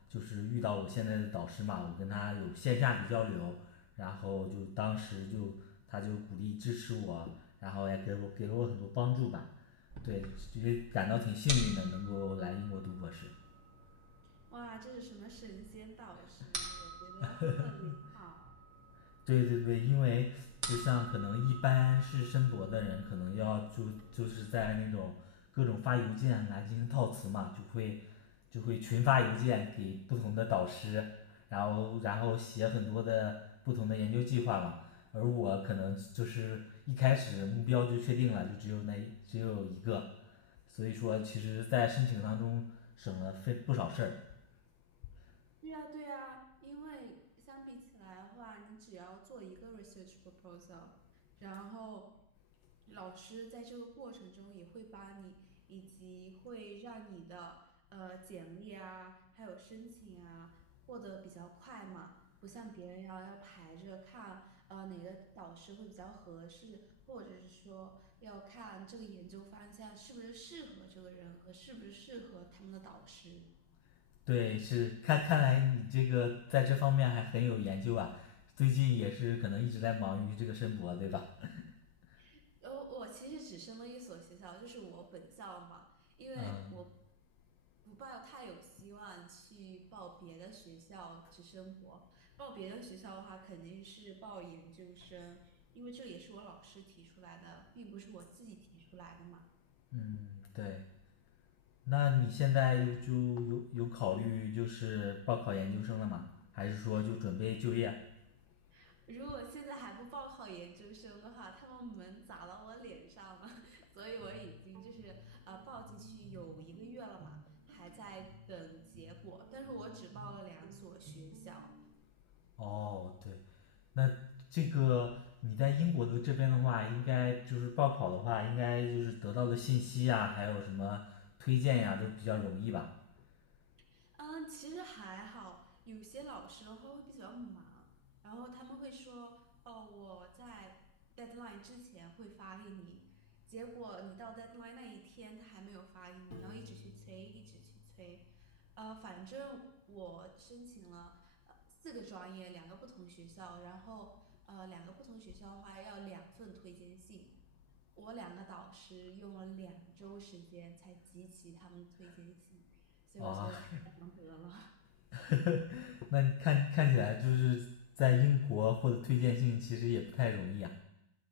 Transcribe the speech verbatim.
就是遇到我现在的导师嘛，我跟他有线下的交流，然后就当时就他就鼓励支持我，然后也给我给了我很多帮助吧。对，觉得感到挺幸运的，能够来英国读博士。哇，这是什么神仙导师？我觉得很好。对对对，因为就像可能一般是申博的人，可能要就就是在那种各种发邮件来进行套词嘛，就会就会群发邮件给不同的导师，然后然后写很多的不同的研究计划嘛。而我可能就是一开始目标就确定了，就只有那只有一个，所以说其实在申请当中省了非不少事儿。对呀对呀，因为相比起来的话，你只要做一个 research proposal， 然后老师在这个过程中也会帮你，以及会让你的呃简历啊，还有申请啊获得比较快嘛。不像别人要要排着看，呃哪个导师会比较合适，或者是说要看这个研究方向是不是适合这个人和是不是适合他们的导师。对，是看看来你这个在这方面还很有研究啊，最近也是可能一直在忙于这个申博，对吧？呃，我其实只申了一所学校，就是我本校嘛，因为我不抱太有希望去报别的学校去申博。报别的学校的话，肯定是报研究生，因为这也是我老师提出来的，并不是我自己提出来的嘛。嗯，对。那你现在就有有考虑就是报考研究生了吗？还是说就准备就业？如果现在还不报考研究生的话，他们门砸到我脸上了，所以我已经就是呃报进去有一个月了嘛，还在等结果，但是我只报了两所学校。哦，对，那这个你在英国的这边的话，应该就是报考的话，应该就是得到的信息呀，还有什么推荐呀，都比较容易吧？嗯，其实还好，有些老师的话会比较忙，然后他们会说，哦，我在 deadline 之前会发给你，结果你到 deadline 那一天他还没有发给你，然后一直去催，一直去催。呃，反正我申请了呃四个专业，两个不同学校，然后呃两个不同学校的话要两份推荐信，我两个导师用了两周时间才集齐他们推荐信，所以我觉得太难得了。那你看看起来就是在英国获得推荐信其实也不太容易啊。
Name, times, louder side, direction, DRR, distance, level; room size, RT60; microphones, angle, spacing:
voice 1, 0.1-7.4 7.6-9.5 10.0-13.3 17.2-17.9 19.3-28.2 28.5-40.1 40.7-44.2 74.3-81.6 86.4-86.6 99.9-100.8 101.9-106.3 106.5-108.0 122.6-123.4 124.0-124.2 124.5-132.9 162.0-162.1 163.2-163.8 165.1-167.7 168.0-170.8, left 11 dB, 85° left, 7 dB, 1.4 m, -34 dB
sound 1, 9.9-24.7, right 3 dB, 40° right, 1.6 m, -47 dB
voice 2, 14.2-18.5 45.6-50.9 51.4-52.1 52.9-57.6 57.9-60.6 60.9-62.1 62.4-73.5 82.2-86.9 87.8-99.4 106.9-107.1 108.7-117.4 117.7-121.7 133.9-137.9 138.2-140.7 141.2-143.0 143.5-151.6 151.8-157.3 158.0-162.6 163.1-163.7 164.0-164.7, right 4 dB, 70° right, 3 dB, 1.9 m, -50 dB
Guitar, 113.9-121.9, right 1 dB, 90° right, 2.1 m, -55 dB
Piano, 146.3-149.1, left 4 dB, 55° left, 2.1 m, -55 dB
13.0 x 7.9 x 4.1 m, 0.82 s
omnidirectional pair, 2.1 m